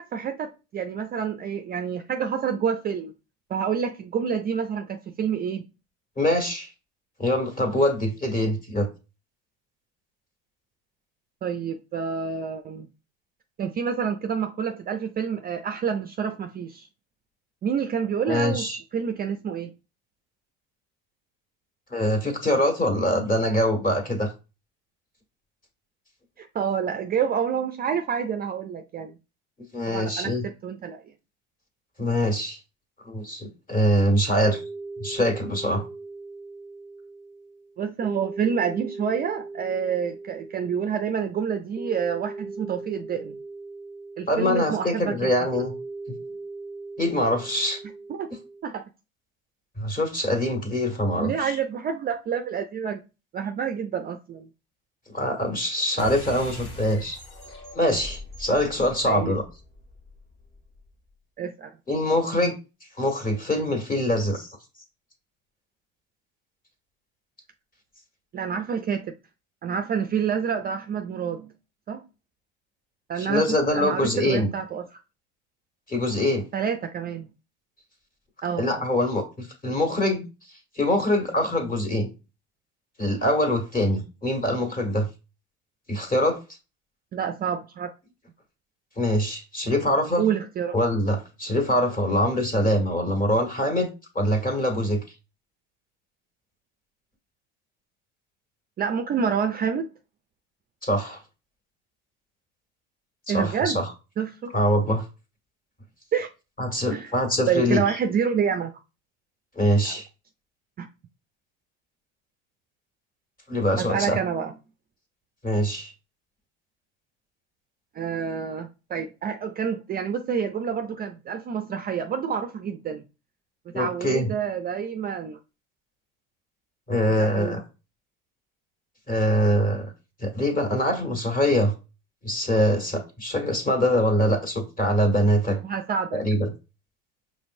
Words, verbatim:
في حتت يعني مثلًا إيه، يعني حاجة حصلت جوّه فيلم، فهاقول لك الجملة دي مثلًا كانت في فيلم إيه. ماشي، يالّا طب ودّي ابتدي أنتِ يالّا. طيب آمم، كان في مثلًا كده مقولة بتتقال في فيلم آآ أحلى من الشرف ما فيش، مين اللي كان بيقولها ماشي. والفيلم كان اسمه إيه؟ آآ في اختيارات والّا ده أنا أجاوب بقى كده؟ آه، لأ جاوب أو لو مش عارف عادي أنا هاقول لك يعني، أنا أنا ماشي، كسبت وأنت لأ يعني. ماشي. بُصّي، آآ مش عارف، مش فاكر بصراحة. بُص هو فيلم قديم شوية آآ ك كان بيقولها دايمًا الجملة دي آآ واحد اسمه توفيق الدقن، طب ما الفيلم أنا اسمه أحبك هافتكر يا يعني سيدي. أكيد ما أعرفش. ما شُفتش قديم كتير فما ليه أعرفش. عايزك باحب الأفلام القديمة باحبها جدًا أصلًا. ما مش عارفها أوي ما شُفتهاش. ماشي، هاسألِك سؤال صعب بقى. ماشي، اسأل. مين مُخرِج مُخرِج فيلم الفيل الأزرق؟ لأ أنا عارفة الكاتب، أنا عارفة إن الفيل الأزرق ده أحمد مراد، صح؟ لأن الفيل أنا الأزرق ده شُفت اللي هو أنا قريت الرواية جزئين، بتاعته أصلًا. في جزئين. تلاتة كمان، آه. لأ هو الم المُخرِج في مُخرِج أخرج جزئين، الأول والتاني، مين بقى المُخرِج ده؟ اختيارات؟ لأ صعب مش عارفة، ماشي، شريف عرفة قُل اختيارات. والّا شريف عرفة والّا عمرو سلامة والّا مروان حامد والّا كامل أبو ذكري؟ لأ ممكن مروان حامد؟ صح، إيه ده صح، بجد؟ صح. شوف، شوف. آه والله. واحد صفر واحد صفر طيب كده ليكِ. واحد صفر ليّا أنا. ماشي، قولي بقى سؤال هاسألك سهل. أنا بقى. ماشي، آآ طيب أ كانت يعني بُص هي جملة برضه كانت بتتقال في مسرحية، برضه معروفة جدًا، أوكي. متعودة دايمًا. آآ اسألني. آآ تقريبًا أنا عارف المسرحية، بس س مش فاكر اسمها ده والّا لأ، سُك على بناتك هاساعدك. تقريبًا.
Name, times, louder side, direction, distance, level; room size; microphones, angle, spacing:
voice 1, 0.0-3.1 3.5-5.6 11.4-12.9 13.6-16.9 17.6-18.7 18.9-19.7 26.4-29.2 29.9-31.0 37.8-43.4 44.2-45.5 48.1-48.3 48.6-48.8 51.2-53.0 53.3-54.5 59.1-59.3 61.4-61.7 68.3-69.1 69.6-71.5 71.9-72.0 73.1-75.0 76.5-77.3 78.4-78.8 87.1-87.9 90.2-90.8 98.8-99.9 103.3-103.8 104.2-104.5 106.1-106.3 106.9-107.1 107.5-108.7 110.8-110.9 113.8-114.5 117.9-123.0 123.7-125.4 127.2-127.6 135.6-136.2, right 7 dB, 30° right, 0.4 m, -28 dB
voice 2, 6.2-6.7 7.2-8.9 18.3-18.8 21.9-24.3 29.7-30.4 32.0-32.6 33.0-34.6 35.0-35.8 44.3-45.7 47.0-47.8 49.8-51.5 55.1-57.2 57.7-59.4 61.9-62.5 63.0-64.5 73.2-74.5 75.9-76.4 78.6-80.3 80.7-82.1 83.0-85.1 85.9-86.4 89.0-90.2 90.7-93.9 94.1-95.0 100.8-101.2 103.3-103.9 104.5-105.0 106.6-108.0 109.5-110.1 113.5-114.2 115.4-115.9 123.7-124.3 126.9-127.6 129.1-129.9 130.2-131.7 132.2-135.6 136.1-136.5, equal, 25° left, 1.7 m, -24 dB
sound 1, 34.4-48.6, right 3 dB, 5° left, 0.7 m, -39 dB
sound 2, 56.0-60.9, left 1 dB, 55° left, 1.7 m, -41 dB
5.1 x 3.4 x 2.6 m
supercardioid pair, 90°, 34 cm